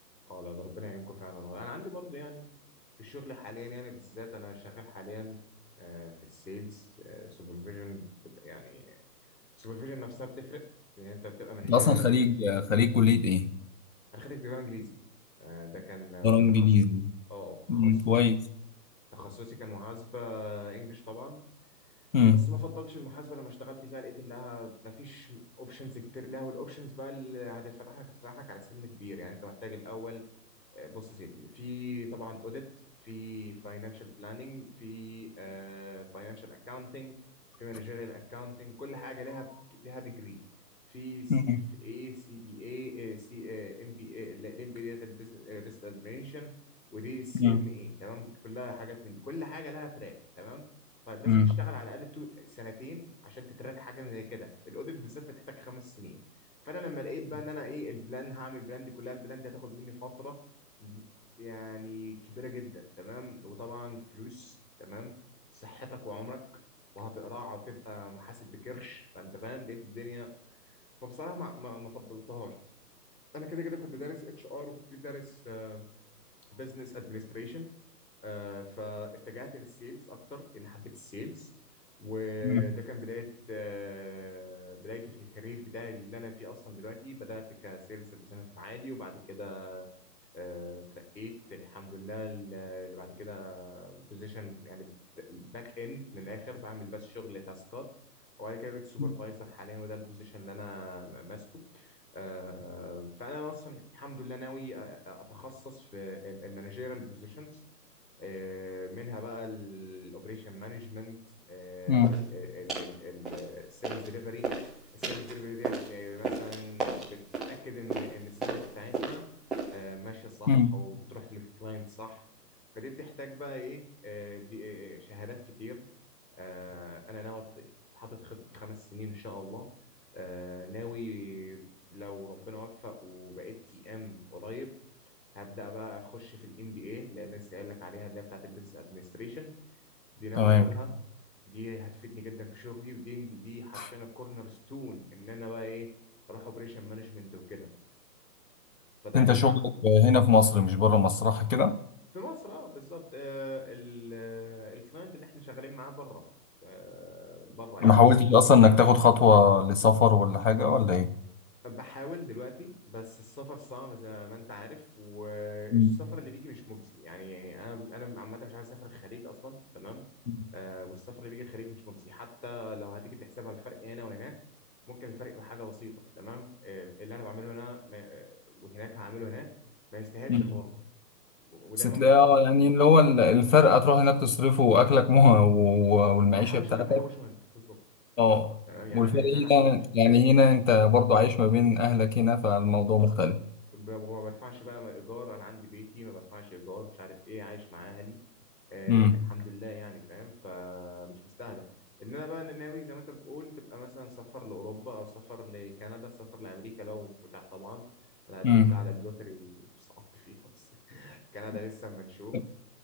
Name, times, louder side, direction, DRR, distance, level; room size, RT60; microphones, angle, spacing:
voice 1, 0.3-2.4 3.0-5.4 5.8-9.0 9.6-10.7 11.0-12.2 14.1-15.0 15.4-16.7 17.3-18.0 19.1-21.4 22.3-30.2 30.7-32.7 33.0-37.1 37.6-40.4 40.9-46.5 46.9-50.7 51.1-56.2 56.6-60.4 60.8-61.1 61.4-65.2 65.5-66.5 67.0-70.3 71.0-72.6 73.3-75.9 76.5-77.7 78.2-81.5 82.0-89.9 90.3-97.9 98.4-107.6 108.2-111.2 111.5-114.5 114.9-119.3 119.7-122.2 122.8-125.9 126.4-129.7 130.1-134.7 135.3-139.5 140.2-140.9 141.5-145.9 146.3-147.7 149.0-149.5 152.1-156.2 156.6-158.0 161.6-170.0 170.5-174.3 174.9-179.5 179.9-180.7 181.4-182.1 182.5-182.7 186.3-187.8 188.7-189.8 192.9-193.1 193.7-198.2 198.7-201.7 202.0-207.8 208.3-212.4, left 2 dB, 75° left, 5 dB, 5.2 m, -42 dB
voice 2, 11.7-13.5 16.2-17.0 17.7-18.4 22.1-22.4 41.3-41.6 47.3-47.6 51.3-51.5 82.4-82.6 99.0-99.1 111.9-112.2 120.5-120.7 140.4-140.7 143.8-143.9 149.1-151.7 157.8-161.1 165.7-165.9 170.3-170.4 180.3-180.4 182.0-186.6 186.9-187.0 188.2-188.5 188.9-193.4 198.9-199.2 208.4-208.7 212.3-212.4, left 6 dB, 50° left, 12 dB, 1.5 m, -21 dB
sound 1, 112.0-112.3 112.7-112.9 113.3-114.1 114.4-119.9, right 3 dB, ahead, 0.8 m, -35 dB
13.0 x 9.0 x 9.4 m, 0.69 s
figure-of-eight pair, 150°, 49 cm